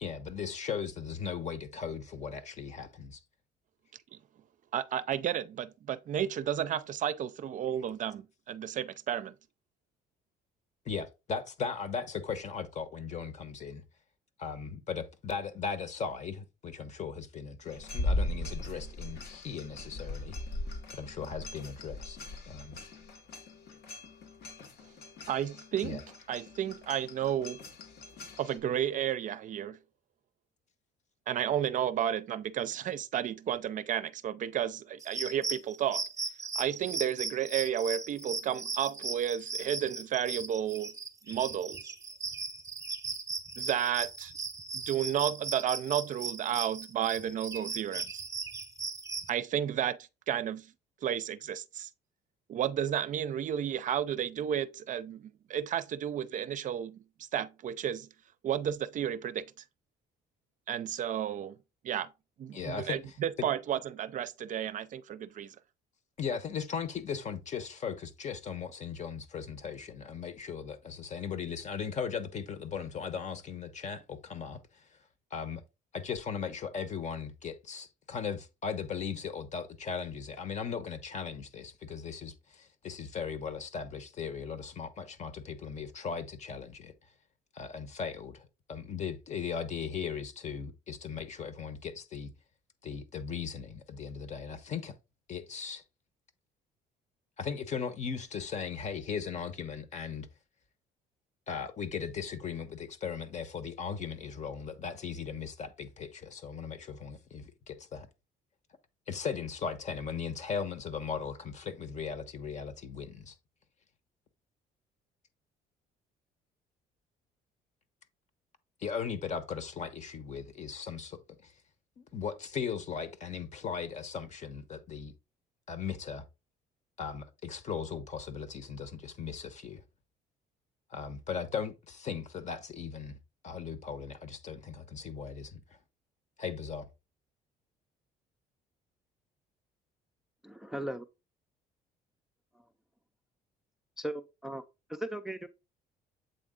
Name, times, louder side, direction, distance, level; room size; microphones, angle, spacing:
voice 1, 0.0-3.2 10.8-13.8 14.4-20.3 20.9-22.2 22.5-22.8 25.8-26.0 62.5-63.0 66.2-74.8 75.3-75.6 75.9-86.9 87.5-92.3 92.8-94.9 95.3-95.8 97.4-100.3 101.5-108.1 109.1-113.3 118.8-121.5 122.0-125.1 125.7-126.2 127.0-129.8 130.9-133.2 133.4-135.6 136.4-136.9, left 6 dB, 45° left, 1.1 m, -38 dB
voice 2, 4.7-9.3 25.3-26.0 26.3-27.6 28.4-29.8 31.3-36.0 36.6-40.9 41.3-41.9 43.6-44.3 44.7-48.2 49.3-50.7 51.0-51.9 52.5-57.0 57.3-58.1 58.4-59.5 60.7-61.6 61.8-62.1 62.4-65.6, right 10 dB, 50° right, 0.5 m, -32 dB
sound 1, 17.6-28.6, left 1 dB, 75° left, 1.8 m, -39 dB
sound 2, 35.0-49.3, right 4 dB, 20° right, 0.9 m, -38 dB
voice 3, 140.4-141.0 144.0-144.6 144.9-145.5, right 1 dB, ahead, 0.5 m, -37 dB
7.9 x 3.5 x 3.7 m
cardioid pair, 110°, 17 cm